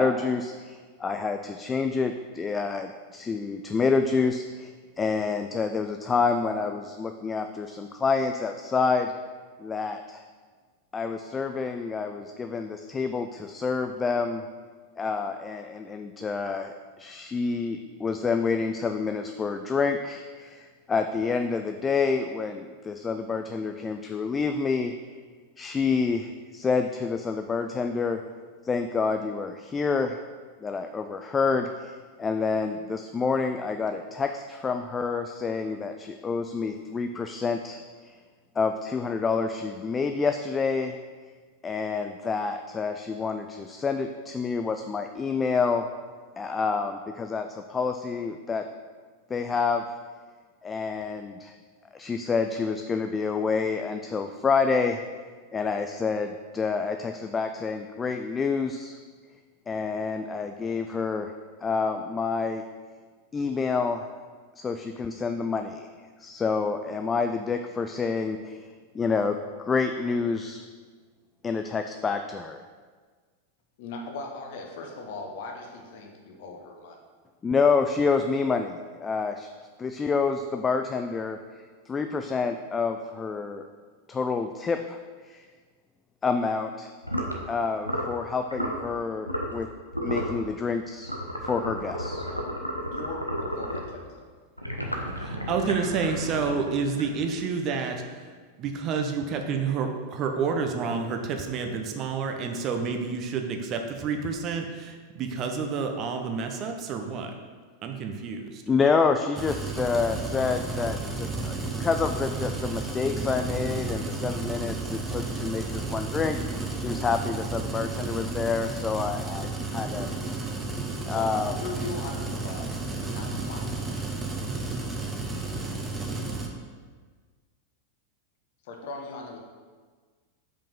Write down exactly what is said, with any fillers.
juice. I had to change it uh, to tomato juice, and uh, there was a time when I was looking after some clients outside that I was serving. I was given this table to serve them, uh, and, and uh, she was then waiting seven minutes for a drink. At the end of the day, when this other bartender came to relieve me, she said to this other bartender, "Thank God you were here," that I overheard. And then this morning I got a text from her saying that she owes me three percent of two hundred dollars she made yesterday, and that uh, she wanted to send it to me. What's my email? Um, because that's a policy that they have. And she said she was going to be away until Friday. And I said, uh, I texted back saying, "Great news." And I gave her uh, my email so she can send the money. So am I the dick for saying, you know, great news in a text back to her? No, well, okay, first of all, why does she think you owe her money? No, she owes me money. Uh, she owes the bartender three percent of her total tip amount uh, for helping her with making the drinks for her guests. I was gonna say, so is the issue that because you kept getting her, her orders wrong, her tips may have been smaller, and so maybe you shouldn't accept the three percent because of the all the mess ups, or what? I'm confused. No, she just uh, said that because of the, the, the mistakes I made and the seven minutes it took to make this one drink, she was happy this other bartender was there, so I, I kind of uh, for throwing you on the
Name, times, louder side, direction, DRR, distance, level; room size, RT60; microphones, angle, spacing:
voice 1, 0.0-9.1 9.6-10.2 10.9-14.5 15.0-24.9 25.6-28.2 28.6-30.2 30.6-38.1 38.6-41.0 41.6-45.9 46.4-48.7 49.3-49.8 50.6-51.5 51.9-55.0 55.5-59.0 59.7-61.3 61.6-62.6 63.3-64.1 64.6-65.9 66.2-68.6 68.9-70.6 71.4-72.6 77.4-79.5 79.8-81.4 81.9-83.7 84.1-85.0 85.3-85.4 86.2-86.9 87.5-89.7 90.0-91.1 91.4-92.3 108.7-116.4 116.8-120.1 121.1-121.5, left 4 dB, 20° left, 6 dB, 0.3 m, -28 dB
voice 2, 73.8-77.0 92.3-94.2 121.0-124.2 128.6-129.4, left 3 dB, 50° left, 1 dB, 1.1 m, -39 dB
sound 1, 87.0-87.4 87.8-88.2 88.5-88.8 89.3-89.6 89.9-90.4 91.0-93.9 94.6-97.4, equal, 90° left, 0.7 m, -32 dB
voice 3, 95.2-98.0 98.6-107.3 107.8-108.5, right 5 dB, 35° right, 5 dB, 0.7 m, -29 dB
sound 2, 109.3-126.5, right 3 dB, 10° right, 1.0 m, -32 dB
5.4 x 5.2 x 5.2 m, 1.5 s
figure-of-eight pair, 90°, 0 cm